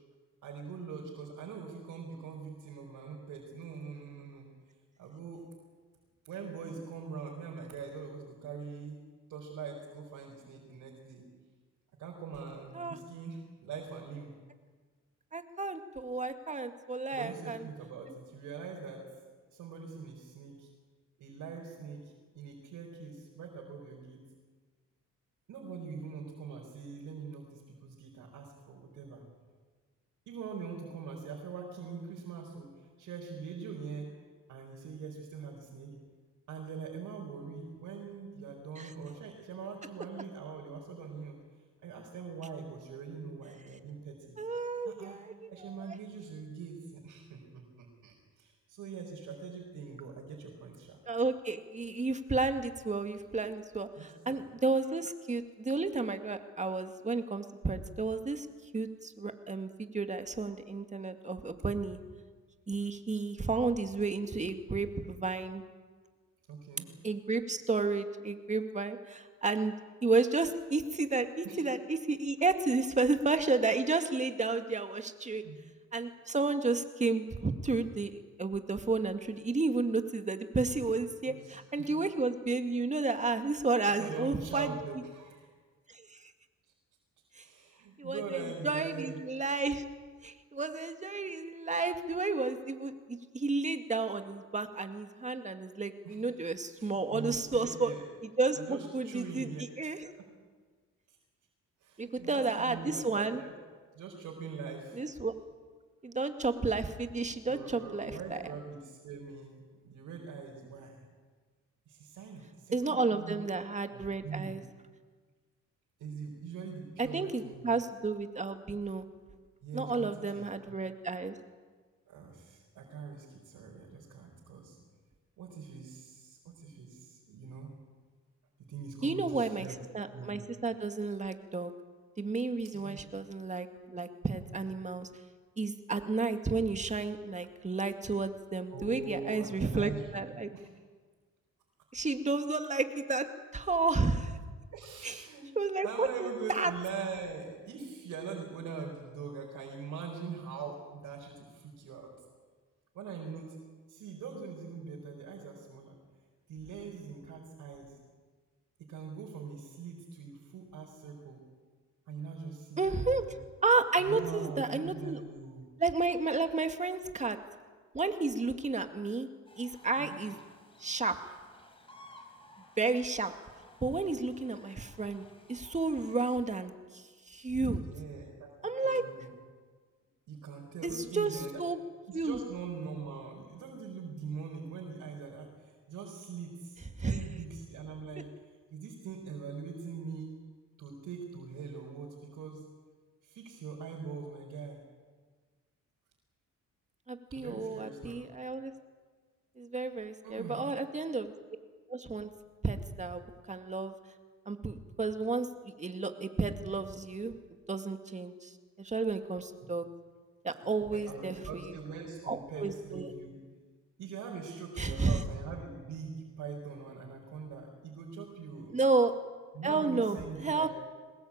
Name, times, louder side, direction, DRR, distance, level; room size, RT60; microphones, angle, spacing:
voice 1, 0.4-4.5 5.0-5.4 6.2-9.0 9.3-11.2 12.0-14.3 17.1-19.0 19.5-20.7 21.2-24.2 25.5-29.2 30.3-34.1 34.5-36.0 36.5-41.4 41.8-44.4 44.8-45.2 45.5-51.0 53.9-54.4 66.5-66.9 71.4-71.6 75.4-75.6 81.3-82.0 84.0-85.5 87.4-89.3 96.0-96.3 96.8-98.1 98.6-99.6 100.2-100.3 101.1-101.2 101.8-103.5 103.9-105.0 107.4-111.0 111.9-113.4 113.9-114.6 116.0-117.7 119.6-120.8 122.1-124.8 125.4-127.7 128.7-129.8 130.1-130.4 132.7-133.0 138.7-140.7 144.7-145.5 145.8-152.1 152.9-153.5 153.9-156.0 156.5-158.0 158.8-161.4 162.1-163.3 164.0-165.6 170.0-170.2 177.7-179.3 180.3-181.6 182.1-188.3 188.7-190.3 190.8-192.6 193.2-194.8 197.3-198.2 200.2-200.7 210.6-213.4 214.0-218.7 219.5-220.7, right 6 dB, 80° right, -2 dB, 4.9 m, -43 dB
voice 2, 15.3-17.7 38.8-38.9 44.4-46.0 51.1-58.5 58.7-62.0 62.7-65.6 67.0-69.7 70.0-75.4 75.9-84.7 85.9-86.3 87.4-87.5 88.0-89.8 90.2-97.9 98.2-99.5 99.8-100.1 102.0-103.4 105.0-105.3 106.0-108.2 112.7-114.6 117.0-119.1 119.7-121.3 129.0-129.7 129.9-131.7 132.2-135.1 135.6-140.5 141.9-143.3 143.5-144.4 145.0-145.2 145.6-146.7 162.8-163.2 163.6-165.2 165.8-167.4 167.9-169.3 169.6-170.4 170.8-171.2 172.8-173.3 173.8-175.2 175.5-177.8 178.6-179.1 180.8-181.8 182.1-182.4 187.0-187.2 197.1-198.7 199.6-201.3 201.9-202.3 202.6-203.9 204.5-207.3 207.7-208.5 208.8-209.9 210.4-211.8 212.3-213.1 214.8-215.2 218.7-219.1 219.6-220.7, right 3 dB, 25° right, 8 dB, 2.1 m, -32 dB
sound 1, 169.5-176.4, left 1 dB, 15° left, 4.7 m, -57 dB
23.0 x 20.0 x 8.8 m, 1.4 s
cardioid pair, 90°, 30 cm